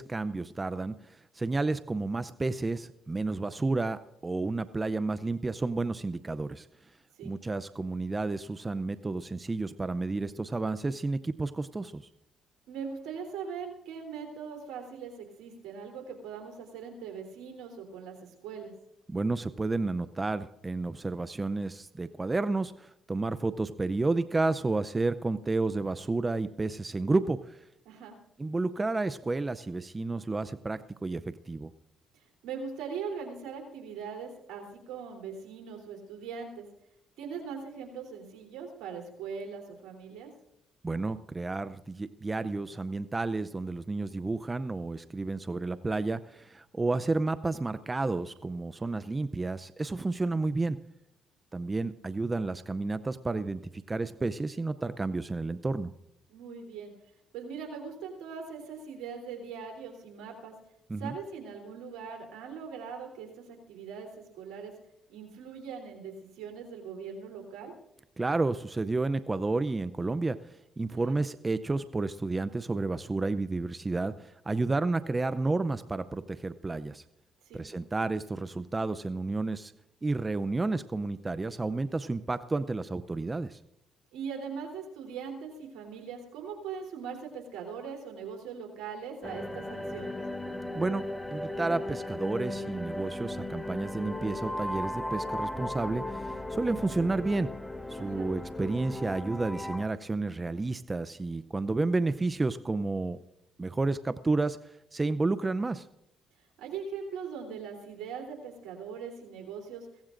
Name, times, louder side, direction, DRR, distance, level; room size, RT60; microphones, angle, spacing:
voice 1, 0.0-6.7 7.2-12.1 19.1-27.6 28.4-31.7 40.8-50.8 51.5-55.9 60.9-61.1 68.2-77.0 77.5-79.7 80.0-83.6 90.7-91.1 91.3-97.5 97.9-103.2 103.6-105.9, right 3 dB, 25° right, 13 dB, 0.5 m, -31 dB
voice 2, 12.7-18.7 27.8-28.2 32.1-36.7 37.2-40.3 56.3-56.9 57.3-60.5 61.0-64.7 65.1-67.7 70.9-71.2 77.4-77.6 84.1-90.1 98.0-98.3 106.6-109.9, right 6 dB, 80° right, 2 dB, 3.4 m, -41 dB
sound 1, 89.2-99.8, left 1 dB, 10° left, 1.1 m, -36 dB
22.0 x 16.0 x 2.6 m, 0.83 s
supercardioid pair, 70°, 0 cm